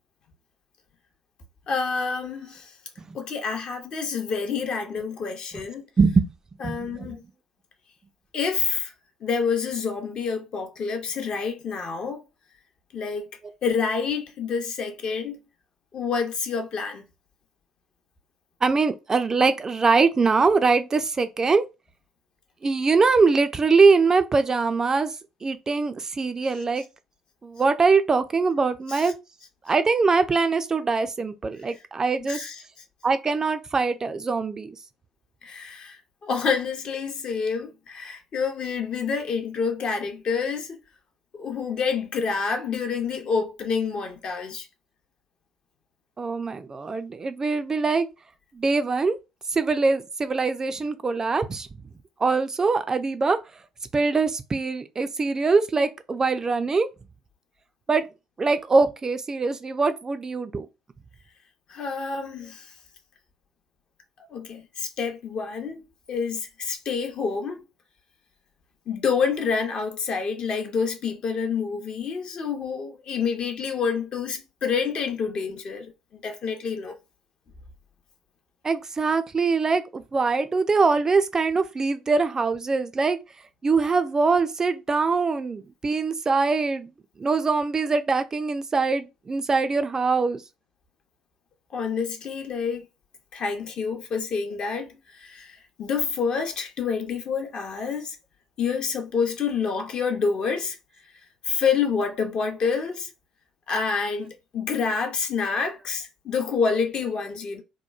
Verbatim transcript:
Um, okay, I have this very random question. Um, if there was a zombie apocalypse right now, like right this second, what's your plan? I mean, uh, like right now, right this second, you know, I'm literally in my pajamas eating cereal. Like, what are you talking about? My, I think my plan is to die simple. Like, I just, I cannot fight uh, zombies. Honestly, same. You know, we'd be the intro characters who get grabbed during the opening montage. Oh my god, it will be like day one, civiliz- civilization collapsed. Also, Adiba spilled her spe- uh, cereals like while running. But like, okay, seriously, what would you do? Um, okay, step one is stay home. Don't run outside like those people in movies who immediately want to sprint into danger. Definitely no. Exactly. Like, why do they always kind of leave their houses? Like, you have walls, sit down, be inside. No zombies attacking inside inside your house. Honestly, like, thank you for saying that. The first twenty-four hours, you're supposed to lock your doors, fill water bottles, and grab snacks, the quality ones, you know.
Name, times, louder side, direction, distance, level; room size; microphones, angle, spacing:
voice 1, 1.7-2.7 3.1-5.8 6.6-7.2 8.3-8.9 9.2-12.2 12.9-13.3 13.6-15.4 15.9-17.0 28.9-29.0 32.3-32.5 35.4-40.8 41.3-44.7 61.7-62.7 64.3-67.6 68.9-77.0 91.7-92.8 93.3-98.2 98.6-100.8 101.5-103.1 103.7-107.6, left 5 dB, 45° left, 0.6 m, -28 dB
voice 2, 6.0-6.3 6.6-7.2 18.6-21.7 22.6-25.1 25.4-26.9 27.4-29.1 29.7-32.5 33.0-34.8 46.2-48.1 48.5-49.2 49.5-51.7 52.2-53.4 53.9-56.9 57.9-58.1 58.4-60.7 78.6-83.2 83.6-86.9 87.2-90.4, right 4 dB, 30° right, 0.3 m, -23 dB
2.9 x 2.1 x 2.3 m
figure-of-eight pair, 50°, 2 cm